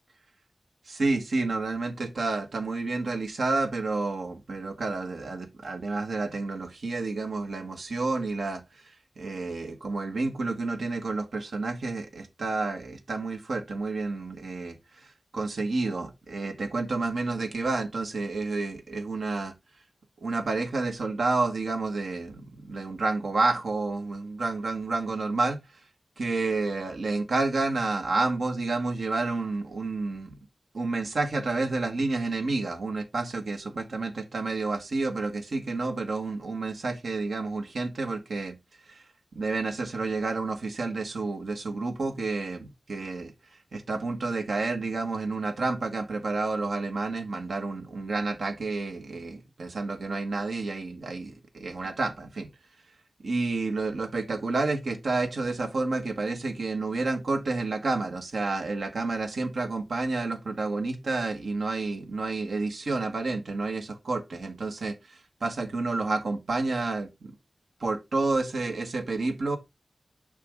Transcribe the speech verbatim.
Sí, sí, no, realmente está, está muy bien realizada, pero, pero claro, ade- ade- además de la tecnología, digamos, la emoción y la, eh, como el vínculo que uno tiene con los personajes está, está muy fuerte, muy bien eh, conseguido. Eh, te cuento más o menos de qué va. Entonces, es, es una, una pareja de soldados, digamos, de, de un rango bajo, un ran- ran- rango normal, que le encargan a, a ambos, digamos, llevar un, un, un mensaje a través de las líneas enemigas, un espacio que supuestamente está medio vacío, pero que sí, que no, pero un, un mensaje, digamos, urgente porque deben hacérselo llegar a un oficial de su, de su grupo que, que está a punto de caer, digamos, en una trampa que han preparado los alemanes, mandar un, un gran ataque eh, pensando que no hay nadie y ahí, ahí es una trampa, en fin. Y lo, lo espectacular es que está hecho de esa forma que parece que no hubieran cortes en la cámara, o sea, en la cámara siempre acompaña a los protagonistas y no hay, no hay edición aparente, no hay esos cortes, entonces pasa que uno los acompaña por todo ese, ese periplo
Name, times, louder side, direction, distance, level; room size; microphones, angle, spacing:
voice 1, 0.9-19.5 20.2-25.8 26.2-30.4 30.7-38.6 38.9-39.0 39.3-43.3 43.7-52.5 53.2-67.3 67.8-69.6, right 3 dB, 85° right, 1.3 m, -30 dB
6.8 x 5.0 x 3.4 m
wide cardioid pair, 70°, 0 cm